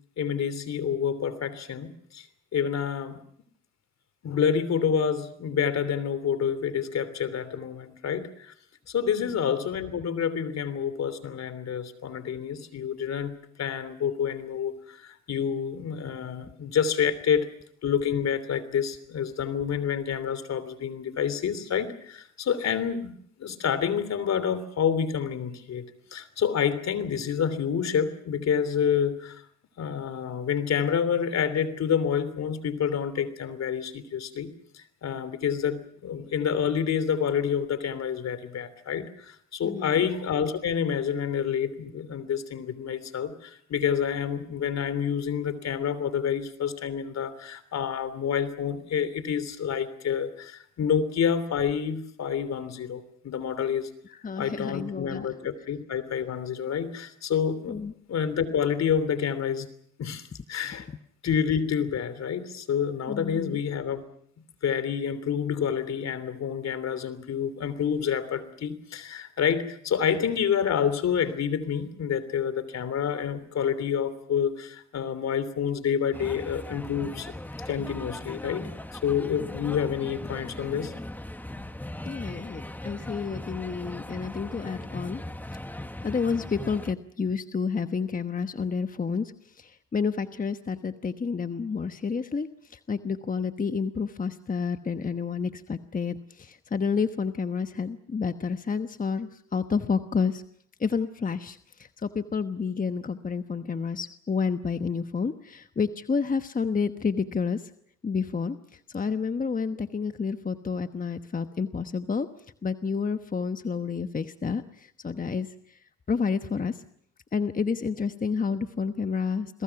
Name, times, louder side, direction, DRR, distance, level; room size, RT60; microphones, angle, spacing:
voice 1, 0.2-2.3 2.5-3.2 4.2-8.5 8.9-17.5 17.8-29.4 29.8-53.9 54.4-57.8 58.1-59.7 60.0-60.9 61.2-64.0 64.6-77.3 77.7-80.9, left 7 dB, 60° left, 14 dB, 3.1 m, -28 dB
voice 2, 39.6-40.0 54.1-55.5 57.7-57.9 60.9-61.0 63.1-63.6 82.0-85.2 86.0-100.4 100.8-107.7 108.0-112.3 112.6-115.8 116.1-116.8 117.3-119.6, left 5 dB, 25° left, 8 dB, 1.2 m, -30 dB
sound 1, 76.1-86.9, left 1 dB, 5° left, 1.5 m, -39 dB
29.5 x 22.5 x 5.9 m, 0.65 s
cardioid pair, 90°, 30 cm